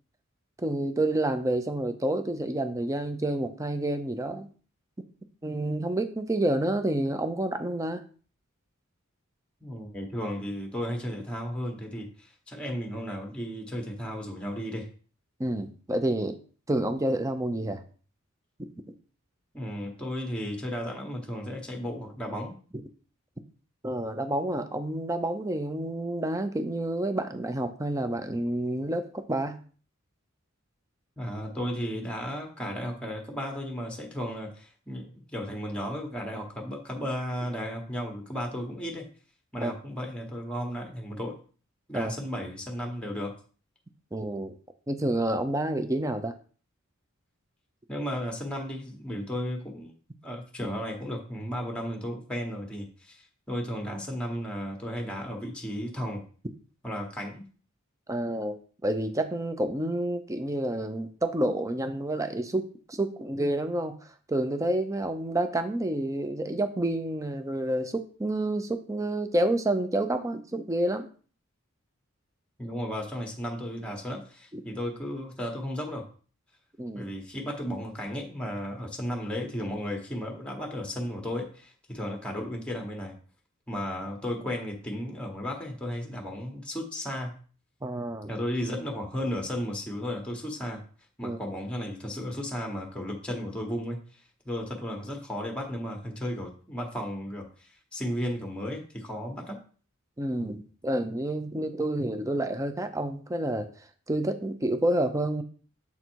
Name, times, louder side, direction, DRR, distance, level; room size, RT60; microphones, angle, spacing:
voice 1, 0.6-4.5 5.4-8.0 15.4-16.4 16.7-17.8 23.8-29.6 39.6-39.7 41.9-42.1 44.1-44.5 44.9-46.4 58.1-64.0 64.3-71.1 74.5-74.6 76.8-77.1 87.8-88.3 91.2-91.4 100.2-103.7 104.1-105.4, right 1 dB, 15° right, 9 dB, 0.6 m, -29 dB
voice 2, 9.6-14.9 19.5-22.5 31.2-39.0 39.5-41.4 41.9-43.3 47.9-49.9 50.2-56.2 56.8-57.5 72.6-76.0 76.9-83.1 83.7-87.4 88.3-90.8 91.2-99.6, equal, 5° left, 2 dB, 1.1 m, -34 dB
7.1 x 3.9 x 4.6 m, 0.40 s
head